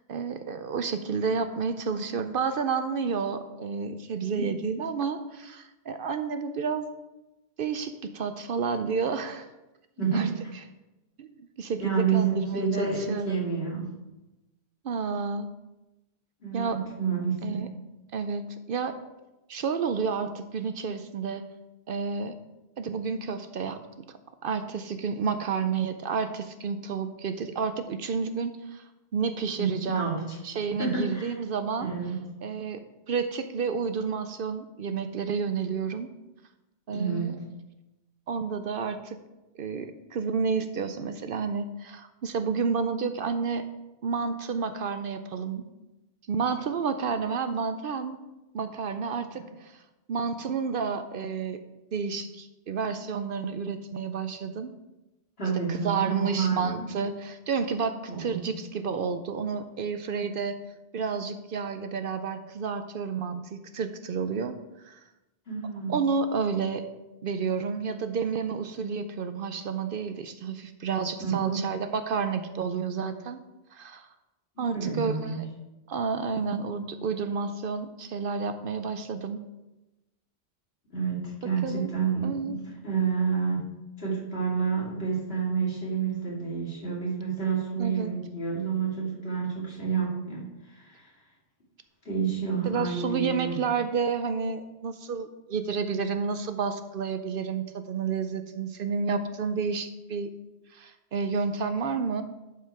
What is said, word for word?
Eee, o şekilde yapmaya çalışıyorum. Bazen anlıyor e, sebze yediğini ama e, anne bu biraz değişik bir tat falan diyor. Hı hı. Artık bir şekilde Ya kandırmaya bizimki de et çalışıyorum. yemiyor. Ha, ya Evet, maalesef. e, evet ya şöyle oluyor artık gün içerisinde. E, hadi bugün köfte yaptım, tamam. Ertesi gün makarna yedi. Ertesi gün tavuk yedi. Artık üçüncü gün ne Hı, ne pişireceğim yapacağım? şeyine girdiğim zaman Evet, e, pratik ve uydurmasyon yemeklere yöneliyorum. E, evet. Onda da artık e, kızım ne istiyorsa, mesela hani mesela bugün bana diyor ki anne mantı makarna yapalım. Şimdi mantı mı makarna mı? Hem mantı hem makarna. Artık mantının da e, değişik versiyonlarını üretmeye başladım. İşte Tabii canım, kızarmış onlar da. mantı. Diyorum ki bak kıtır Oo. cips gibi oldu. Onu airfry'de birazcık yağ ile beraber kızartıyorum mantıyı. Kıtır kıtır oluyor. Evet. Onu öyle veriyorum. Ya da demleme usulü yapıyorum. Haşlama değil de işte hafif birazcık Hı hı. salçayla makarna gibi oluyor zaten. Artık öyle Güzelmiş. a- aynen uydu- uydurmasyon şeyler yapmaya başladım. Evet, Bakalım. gerçekten Öyle. eee, çocuklarla beslenme şeyimiz de değişiyor. Biz mesela sulu Evet. yemek yiyoruz ama çocuklar çok şey yapmıyor. Değişiyor Mesela sulu aileye göre. yemeklerde hani nasıl yedirebilirim, nasıl baskılayabilirim tadını, lezzetini? Senin yaptığın değişik bir e, yöntem var mı?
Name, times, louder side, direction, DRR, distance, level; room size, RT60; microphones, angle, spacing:
voice 1, 0.0-6.9 7.6-9.5 10.1-10.3 11.2-11.3 11.6-13.4 14.8-15.5 16.5-16.8 17.4-17.7 18.1-19.0 19.5-21.5 21.9-22.4 22.8-23.8 24.4-28.8 29.1-30.1 30.4-31.9 32.4-32.8 33.1-36.1 36.9-37.3 38.3-39.2 39.6-43.6 44.0-45.6 46.3-48.1 48.5-49.8 50.1-51.6 51.9-54.7 55.7-60.6 60.9-65.0 65.9-66.9 67.2-73.4 73.7-74.1 74.6-75.4 75.9-79.4 81.6-81.9 82.2-82.6 87.8-88.1 92.6-100.3 100.7-102.2, right 5 dB, 60° right, 9 dB, 0.7 m, -30 dB
voice 2, 10.0-10.3 11.8-13.9 16.4-17.6 29.6-30.4 30.8-31.3 31.8-32.2 36.9-37.4 49.4-49.5 55.4-56.8 58.1-58.4 65.5-66.0 71.2-71.6 74.6-75.4 80.9-83.6 84.0-91.1 92.0-93.6, right 6 dB, 65° left, -5 dB, 2.7 m, -29 dB
11.5 x 4.7 x 4.8 m, 1.0 s
omnidirectional pair, 1.1 m